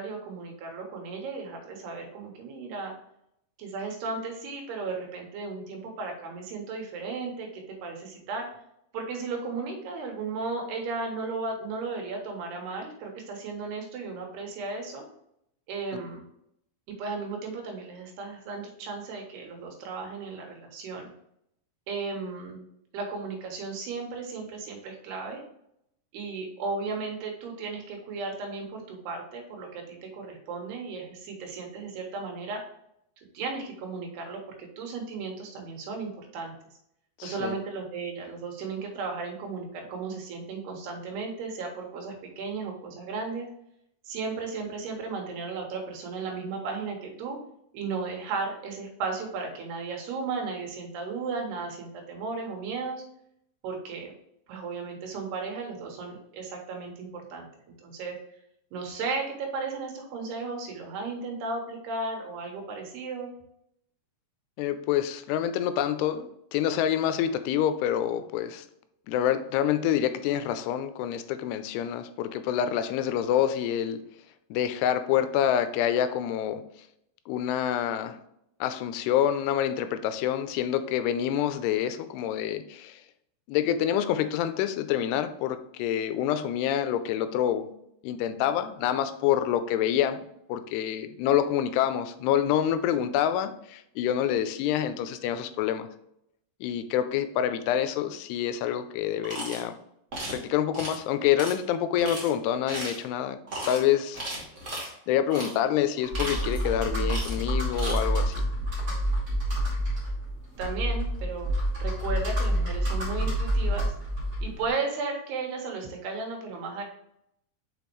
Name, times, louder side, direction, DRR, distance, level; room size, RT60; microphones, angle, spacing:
voice 1, 0.0-2.9 3.6-7.5 7.8-8.5 8.9-15.0 15.7-16.2 17.0-21.1 21.9-22.6 22.9-25.4 26.1-32.6 33.3-34.4 34.8-36.5 37.2-43.5 44.0-47.4 47.7-53.0 53.6-54.1 54.5-57.5 57.8-58.2 58.7-63.3 110.6-111.5 111.8-113.9 114.4-116.8, right 4 dB, 80° right, 1 dB, 3.3 m, -35 dB
voice 2, 37.2-37.6 64.6-68.7 69.1-74.0 74.5-76.6 77.3-78.2 78.6-83.0 83.5-87.7 88.0-95.9 96.6-99.7 100.3-103.4 103.7-104.2 105.1-108.5, left 10 dB, 85° left, 10 dB, 2.7 m, -27 dB
sound 1, 99.2-99.6 100.1-100.4 100.7-101.0 101.4-101.5 102.0-102.3 102.7-103.0 103.5-103.8 104.1-104.9 105.3-105.5 106.0-106.7 107.1-107.4 107.7-108.0, right 1 dB, 60° right, 0.8 m, -35 dB
Computer keyboard, 106.1-114.7, equal, 30° right, 2.5 m, -28 dB
6.2 x 5.2 x 3.1 m, 0.76 s
omnidirectional pair, 4.6 m